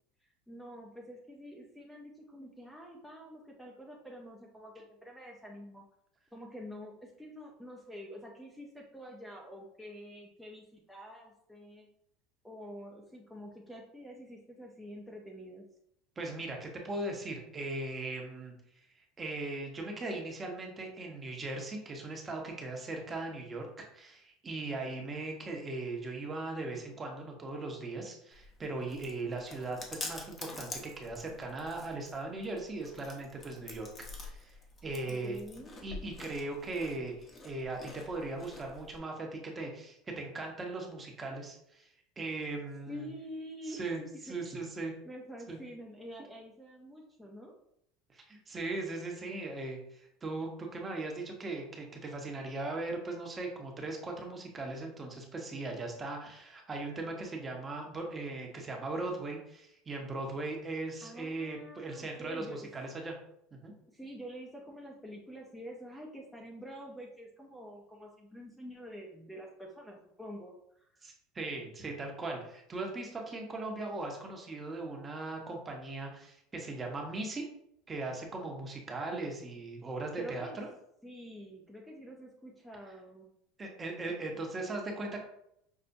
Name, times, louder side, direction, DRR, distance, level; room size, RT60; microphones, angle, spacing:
voice 1, 0.2-5.8 6.3-11.9 12.4-15.7 35.1-35.8 42.9-43.9 44.1-44.6 44.8-47.5 61.0-62.7 63.9-71.0 80.2-80.6 81.0-83.3, equal, 5° left, -1 dB, 0.6 m, -47 dB
voice 2, 16.2-18.5 18.9-33.9 34.2-35.4 35.8-37.1 37.4-43.1 43.7-44.9 45.5-45.6 48.1-63.2 63.5-63.7 71.0-77.4 77.9-80.7 83.6-85.2, right 2 dB, 20° right, 1 dB, 0.9 m, -39 dB
Chewing mastication, 28.3-39.0, left 3 dB, 30° left, 0.8 m, -47 dB
5.6 x 2.1 x 2.6 m, 0.76 s
supercardioid pair, 115°, 0 cm